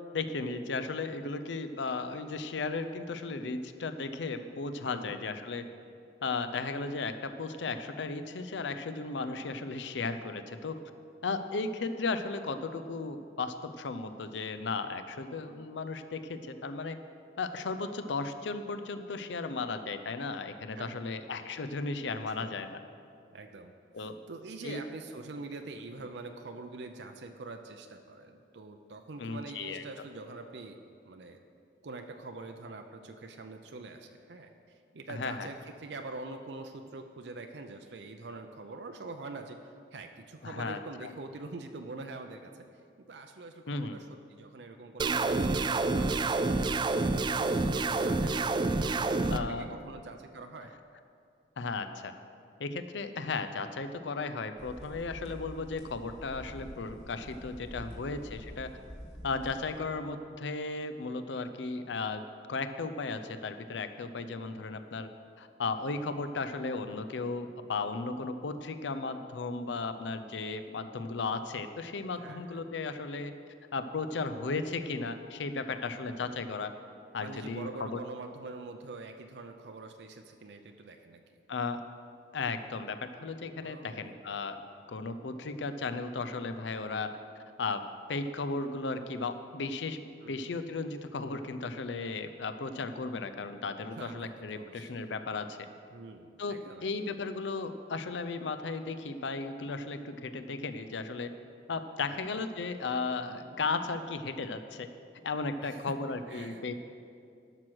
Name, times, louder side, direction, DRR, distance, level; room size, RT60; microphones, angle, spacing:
voice 1, 0.1-5.7 6.2-10.8 11.2-17.0 17.4-22.8 23.9-24.2 24.6-24.8 29.2-29.8 35.1-35.5 40.4-41.1 43.7-44.0 49.3-49.7 51.6-52.1 52.6-58.7 59.2-62.2 62.5-65.1 65.4-73.3 73.7-76.7 77.1-78.0 81.5-81.8 82.3-84.6 84.9-87.2 87.6-87.8 88.1-95.6 96.4-101.3 101.7-104.9 105.2-106.7, left 3 dB, 80° left, 10 dB, 0.6 m, -35 dB
voice 2, 4.8-5.2 20.8-21.2 22.4-22.5 23.3-30.8 31.1-31.4 31.8-42.7 43.0-47.0 47.3-50.7 57.9-58.2 72.2-72.6 76.0-76.4 77.2-81.2 83.6-84.1 90.2-90.5 93.9-95.0 95.9-96.9 102.1-102.4 105.6-106.0 106.3-106.6, right 3 dB, 70° right, 5 dB, 0.6 m, -45 dB
sound 1, 45.0-49.4, right 3 dB, 25° right, 0.3 m, -28 dB
sound 2, 54.6-59.9, equal, 20° left, 1.9 m, -47 dB
12.0 x 6.2 x 6.2 m, 2.4 s
head